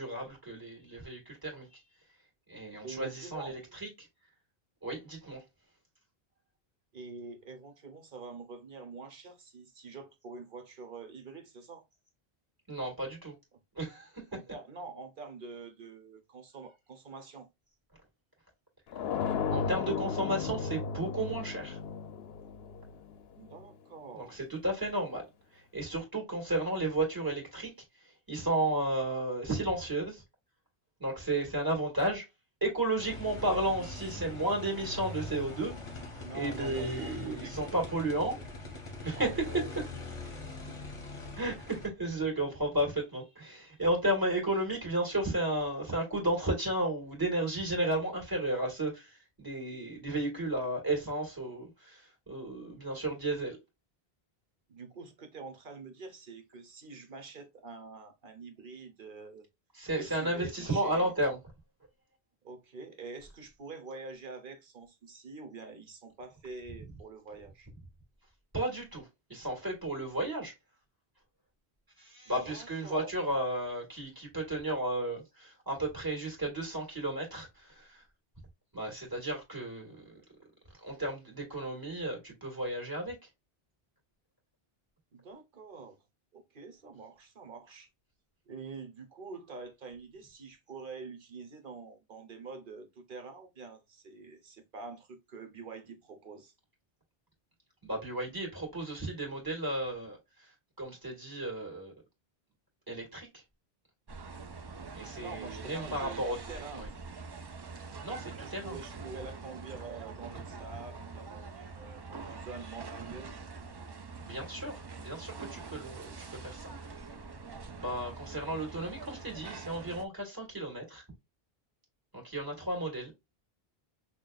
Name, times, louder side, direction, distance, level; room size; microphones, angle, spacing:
voice 1, 0.0-1.8 2.5-4.1 4.8-5.4 12.7-13.3 13.8-14.2 19.5-21.8 24.1-25.2 25.5-27.7 28.0-30.2 31.0-32.3 32.6-35.7 36.3-38.4 39.0-39.4 41.4-53.6 59.7-61.4 68.5-70.5 72.0-78.0 78.7-80.2 80.8-83.2 97.8-100.5 100.8-101.9 102.9-103.4 104.9-106.4 106.8-106.9 108.0-108.8 114.2-117.0 117.8-121.0 122.1-123.1, right 1 dB, 20° right, 1.9 m, -33 dB
voice 2, 2.8-3.5 6.9-11.8 14.3-17.5 23.3-24.4 36.2-37.8 38.1-38.4 39.1-39.8 40.1-40.2 40.5-40.8 54.7-59.5 60.0-61.1 62.4-67.7 72.3-73.1 85.1-86.0 86.3-87.9 88.5-96.5 105.2-106.9 108.4-113.5, right 4 dB, 55° right, 1.1 m, -46 dB
sound 1, 18.9-23.6, left 6 dB, 80° left, 0.8 m, -35 dB
sound 2, 33.0-41.9, left 2 dB, 30° left, 1.0 m, -42 dB
sound 3, 104.1-120.1, right 4 dB, 40° right, 0.3 m, -45 dB
5.8 x 2.4 x 2.3 m
omnidirectional pair, 1.0 m